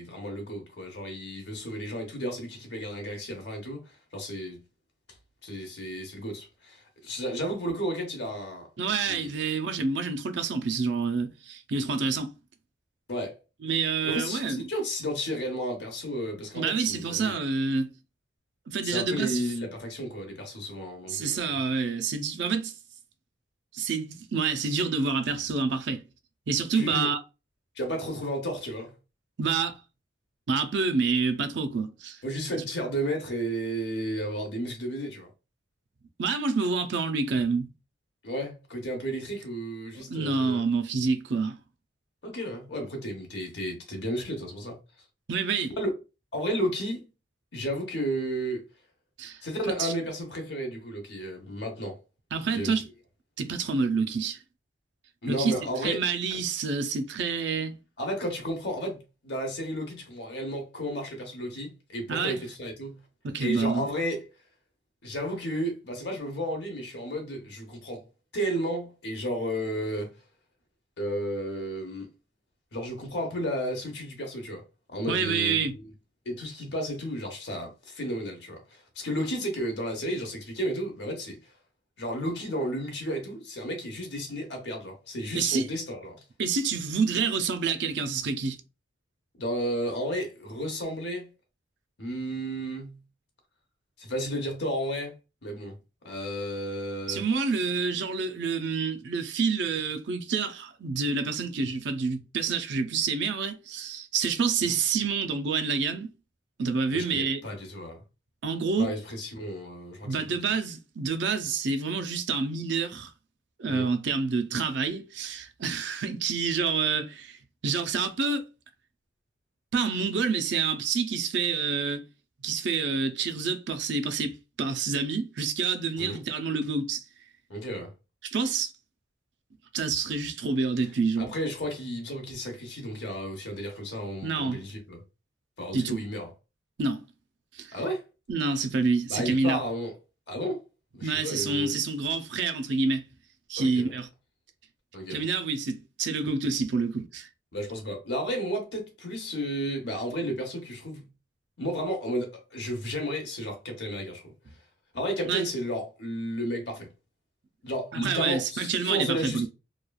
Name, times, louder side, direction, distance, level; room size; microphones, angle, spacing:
voice 1, 0.0-4.6 5.4-8.7 9.1-9.4 13.1-13.4 14.0-17.4 18.8-21.5 26.7-27.1 27.8-28.9 32.2-35.3 38.2-40.7 42.2-44.8 45.8-45.9 46.3-47.1 47.5-48.7 49.4-52.0 52.4-52.7 55.2-56.0 56.3-56.4 58.0-63.0 63.4-64.3 65.0-68.1 68.3-70.1 71.0-72.1 72.7-74.6 74.9-75.8 76.2-81.5 82.0-86.2 89.4-91.3 92.0-93.0 94.0-95.2 95.4-95.8 96.0-97.2 104.7-104.8 106.9-108.0 108.8-110.4 113.7-113.9 126.0-126.2 127.5-127.9 131.2-135.0 135.6-136.3 137.7-138.0 139.1-139.9 140.3-140.6 140.9-141.7 143.6-144.0 144.9-145.2 147.5-151.1 151.6-154.3 154.9-156.9 157.6-159.5, equal, 60° left, 0.9 m, -33 dB
voice 2, 8.8-12.3 13.6-14.6 16.5-17.9 18.7-19.4 21.1-22.7 23.7-26.0 26.5-27.2 29.4-29.8 30.5-32.2 36.2-37.7 39.9-41.6 45.3-45.7 49.2-49.4 49.8-49.9 52.3-52.8 53.4-54.4 55.3-55.5 55.8-57.8 62.1-62.4 63.3-63.8 75.1-75.7 85.3-85.7 86.4-88.6 97.1-106.1 106.6-107.4 108.4-108.9 110.0-113.1 113.6-117.4 117.6-118.4 119.7-122.0 122.4-127.0 128.2-128.7 129.7-131.3 134.2-134.6 135.7-136.0 136.8-137.0 137.5-137.7 138.3-139.6 141.0-143.0 143.5-144.1 145.1-147.3 155.2-155.4 157.9-159.5, right 4 dB, 60° right, 0.4 m, -28 dB
3.0 x 2.3 x 2.3 m
head